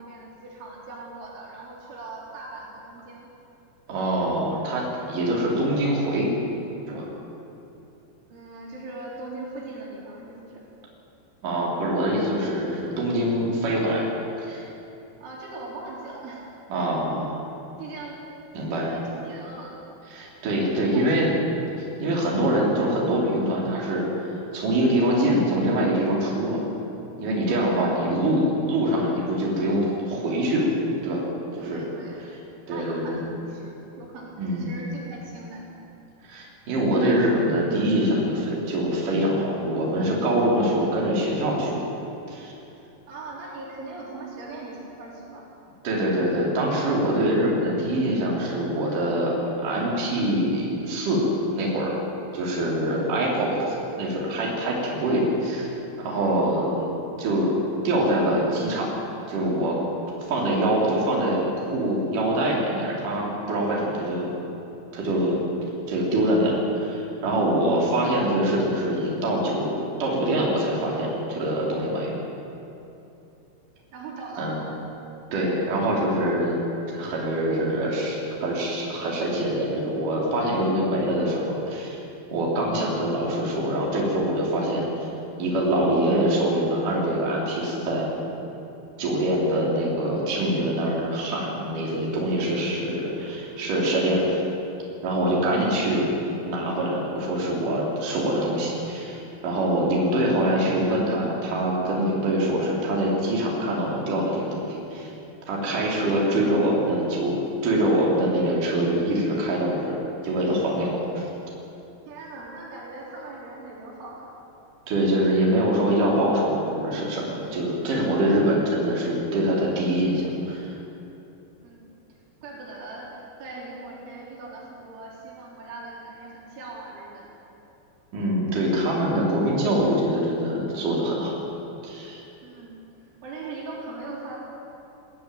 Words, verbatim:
哦，它也就是东京回是吧？啊，不是我的意思就是东京飞回来啊，明白。对对，因为因为很多人就是很多旅行团，他是从一个地方进，从另外一个地方出嘛。因为你这样的话，你路路上你不就不用回去了，对吧？就是对对对，嗯嗯。因为我对日本的第一印象就非就非常好，我们是高中的时候跟着学校去的。对对对对，当时我对日本的第一印象是我的 M P 四那会儿，就是 iPod，那时候还还挺贵的，然后就掉在了机场，就是我放在腰，就放在裤腰带里面，它不知道为什么它就它就这个丢在那了。然后我发现这个事情是已经到酒到酒店我才发现这个东西没了。嗯，对，然后就是很很很神奇的一点，就是我发现这个东西没了的时候，我刚想跟老师说，然后这个时候我就发现一个老爷爷手里拿着这个 M P 四在酒店的那个厅里面那儿喊，那个东西是是是谁呀？然后我就赶紧去拿回来，我说是我是我的东西。然后领队后来去问他，他跟领队说是他在机场看到我掉的这个东西，他开车追着我们的酒，追着我们的那个车就一直开到我这儿，就为了还给我。对，就是也没有说要报酬或者是什么，就这是我对日本真的是对他的第一印象。嗯，对他们的国民教育，我觉得真的做得很好。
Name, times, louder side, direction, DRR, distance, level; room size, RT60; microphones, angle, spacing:
voice 1, 0.0-3.3 8.3-10.6 15.2-16.5 17.8-18.2 18.9-19.8 20.6-21.3 27.5-27.9 31.5-32.2 32.7-35.8 42.7-45.5 73.9-74.7 112.1-114.3 121.6-122.0 122.4-127.3 132.4-132.8 133.2-134.4, right 3 dB, 85° right, -3 dB, 6.2 m, -40 dB
voice 2, 3.9-6.3 6.9-7.1 11.4-14.1 14.4-14.7 16.7-17.4 18.5-18.9 20.1-21.4 21.8-24.1 24.5-26.6 27.2-30.7 31.0-31.2 31.5-31.8 32.7-33.2 34.4-34.7 36.2-41.8 42.3-42.5 45.8-49.3 49.6-51.3 51.5-52.0 52.3-56.9 57.2-57.6 57.8-59.0 59.3-59.8 60.3-64.3 64.9-65.4 65.9-72.2 74.4-74.6 75.3-76.6 76.9-82.0 82.3-88.3 89.0-94.4 95.0-96.1 96.4-105.1 105.5-111.2 114.9-120.7 128.1-131.4 131.8-132.2, right 1 dB, 45° right, -4 dB, 4.8 m, -24 dB
20.5 x 15.0 x 9.2 m, 2.9 s
omnidirectional pair, 5.4 m